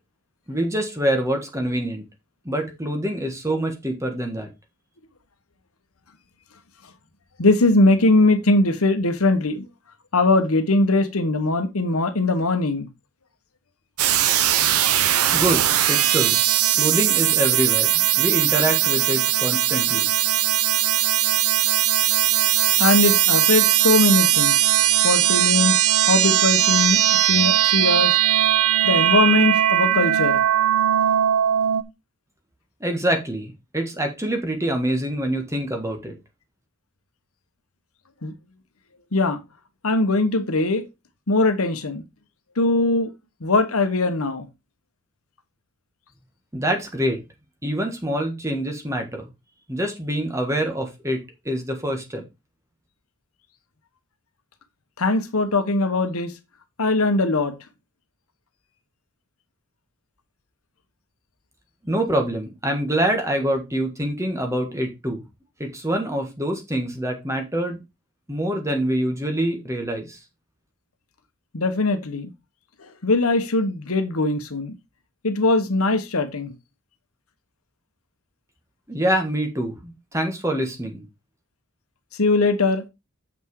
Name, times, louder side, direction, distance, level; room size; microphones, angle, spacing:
voice 1, 0.5-2.0 2.4-4.5 15.3-16.4 16.7-20.1 32.8-36.1 46.5-47.2 47.6-49.3 49.7-52.2 61.8-65.2 65.6-67.8 68.3-70.2 78.9-81.0, right 1 dB, 15° right, 1.5 m, -25 dB
voice 2, 7.4-9.6 10.1-12.9 22.8-24.6 25.0-25.7 26.1-27.0 27.3-28.1 28.8-30.4 38.2-38.3 39.1-39.4 39.8-40.8 41.3-42.0 42.6-43.1 43.4-44.4 55.0-56.3 56.8-57.5 71.5-72.3 73.0-74.7 75.2-76.5 82.2-82.8, left 2 dB, 80° left, 1.2 m, -20 dB
sound 1, 14.0-31.8, right 12 dB, 90° right, 0.7 m, -19 dB
7.3 x 5.8 x 4.7 m
head